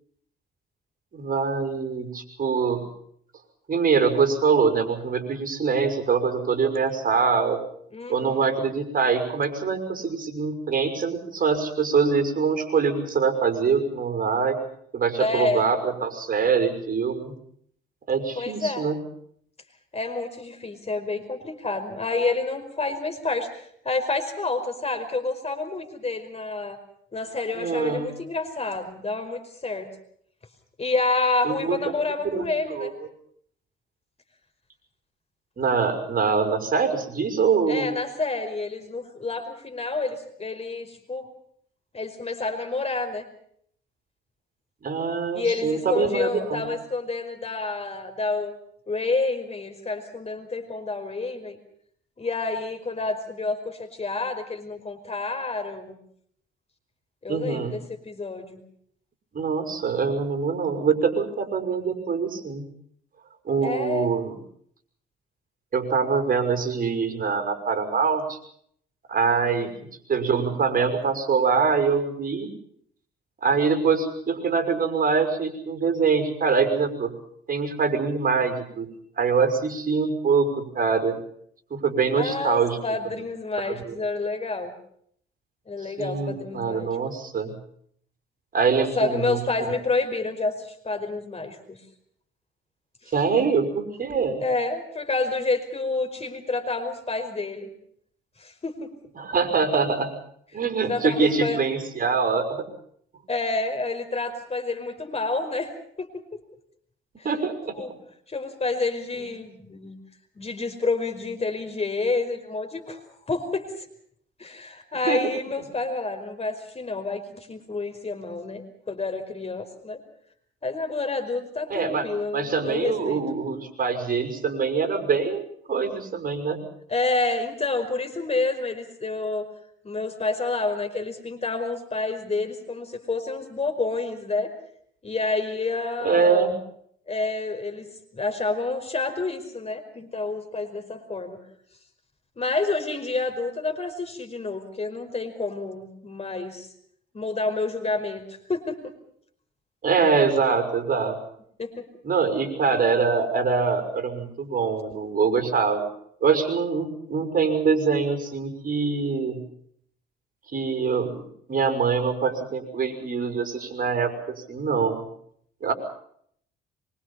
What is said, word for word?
vai, tipo, primeiro, a coisa que você falou, né? Vou primeiro pedir silêncio, aquela coisa toda e ameaçar, ou não vai Uhum. acreditar. E como é que você vai conseguir seguir em frente, sendo que são essas pessoas aí que vão escolher o que que você vai fazer, o que não vai, que vai te É, aprovar pra tal série, filme. É pois difícil, é. né? É muito difícil, é bem complicado. Aí ele não faz mais parte. Aí faz falta, sabe? Que eu gostava muito dele na, na série, eu achava ele É, muito engraçado, dava muito certo. E a eu Ruiva vou estar namorava com procurando de ele, né? novo. Na, na, na série, se diz? É, Ou. na série, eles no- lá pro final, eles, eles, tipo, eles começaram a namorar, né? Ah, E eles sim, talvez eu lembre escondiam, tava como. escondendo da, da Raven, eles ficaram escondendo um tempão da Raven. E aí, quando ela descobriu, ela ficou chateada que eles não contaram. Eu lembro Uhum. desse episódio. Nossa, eu não lembro não. Vou até procurar pra ver depois, assim. É. O... Eu tava vendo esses dias na, na Paramount, aí tipo, teve jogo do Flamengo, passou lá, aí eu vi. Aí depois eu fiquei navegando lá e achei tipo, um desenho. De, cara, aí, por exemplo, tem uns quadrinhos mágicos. Aí eu assisti um pouco, cara. Tipo, foi bem Ah, os nostálgico, padrinhos mágicos sabe? era legal. Era legal os Sim, padrinhos cara, mágicos. nossa. Aí lembro Só que meus pais me tipo, proibiram de assistir Padrinhos Mágicos. sério? Por quê? É, por causa do jeito que o time tratava os pais dele. Achou que Tratava ia os te pais. influenciar, ó. É, ele trata os pais dele muito mal, né? Tipo, chama os pais dele de, de desprovido de inteligência, de um monte de coisa. Aí meus pais falaram, não vai assistir não, vai que te influencia mal, né? Quando eu era criança, né? Mas agora adulto tá É, mas, tranquilo, mas eu, eu também o- respeito. o- os pais deles também eram bem coisas também, né? É, então, por isso mesmo, eles, eu, meus pais falavam, né, que eles pintavam os pais deles como se fossem uns bobões, né? E aí a, É, é, eles achavam chato isso, né? Pintar os pais dessa forma. Mas hoje em dia, adulta, dá pra assistir de novo, porque não tem como mais mudar o meu julgamento. é, exato, exato. Não, e cara, era, era, era muito bom, eu, eu gostava. Eu acho que não, não tem um desenho assim que, que eu- minha mãe e meu pai se tenham proibido de assistir na época, assim, não.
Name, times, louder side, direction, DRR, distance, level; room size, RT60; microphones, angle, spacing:
voice 1, 1.1-2.8 3.7-7.6 8.1-14.6 14.9-17.3 18.1-19.0 27.6-28.1 31.4-31.8 32.2-32.9 35.6-37.9 44.8-46.6 57.3-57.8 59.3-62.7 63.5-64.3 65.7-68.4 69.1-69.7 70.1-72.5 73.4-77.1 77.5-78.9 79.2-81.2 81.7-82.8 83.6-84.0 86.0-87.6 88.5-89.7 93.1-94.4 99.2-100.1 100.5-102.6 107.2-107.8 109.2-109.3 115.1-115.2 121.7-122.1 122.3-125.4 125.7-126.6 136.0-136.5 149.8-151.2 152.0-155.9 156.2-159.4 160.5-161.2 161.5-165.0 165.6-165.7, right 5 dB, 45° right, 7 dB, 5.7 m, -24 dB
voice 2, 7.9-8.4 15.2-15.7 18.4-18.9 19.9-26.8 27.1-29.9 30.8-32.9 37.7-41.3 41.9-43.2 45.3-48.5 48.9-51.6 52.2-56.0 57.2-58.6 63.6-64.1 69.5-69.7 82.2-84.7 85.7-86.9 89.0-91.8 93.3-93.4 94.4-97.7 98.4-98.9 100.9-101.6 103.3-105.7 106.0-106.4 107.2-107.3 107.7-107.9 108.3-110.0 110.4-113.0 113.3-113.9 114.4-120.0 120.6-123.2 126.9-129.5 129.8-134.5 135.0-136.5 137.1-137.9 138.1-141.4 142.4-146.7 147.1-148.8 151.6-151.8, left 3 dB, 30° left, 7 dB, 5.2 m, -29 dB
24.5 x 24.0 x 5.6 m, 0.65 s
cardioid pair, 90°, 20 cm